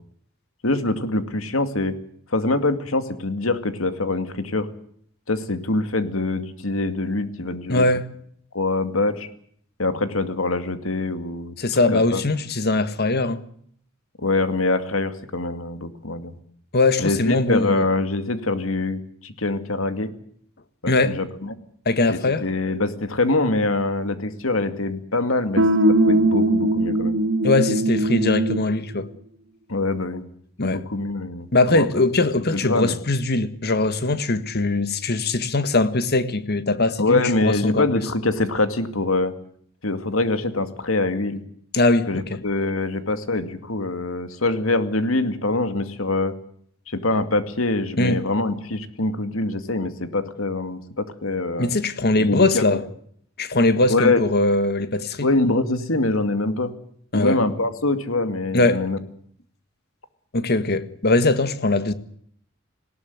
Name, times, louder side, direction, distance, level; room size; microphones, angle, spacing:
voice 1, 0.6-2.0 2.3-4.7 5.3-7.9 8.5-9.3 9.8-11.5 11.9-12.2 14.2-16.3 17.0-20.1 20.8-21.5 22.1-25.6 26.1-27.2 29.7-30.2 30.6-31.9 32.4-33.0 37.0-39.3 39.8-41.4 42.1-46.3 46.9-51.7 52.2-52.8 53.9-54.2 55.2-56.7 57.1-59.0, left 2 dB, 85° left, 2.4 m, -24 dB
voice 2, 7.7-8.1 11.6-13.4 16.7-17.8 20.9-21.2 21.8-22.4 27.4-29.1 30.6-30.8 31.5-37.9 41.7-42.4 48.0-48.2 51.6-52.8 53.4-55.3 57.1-57.4 58.5-58.8 60.3-61.9, left 2 dB, 50° left, 1.6 m, -21 dB
sound 1, 25.6-28.7, right 1 dB, 90° right, 2.8 m, -19 dB
19.5 x 18.0 x 9.4 m
head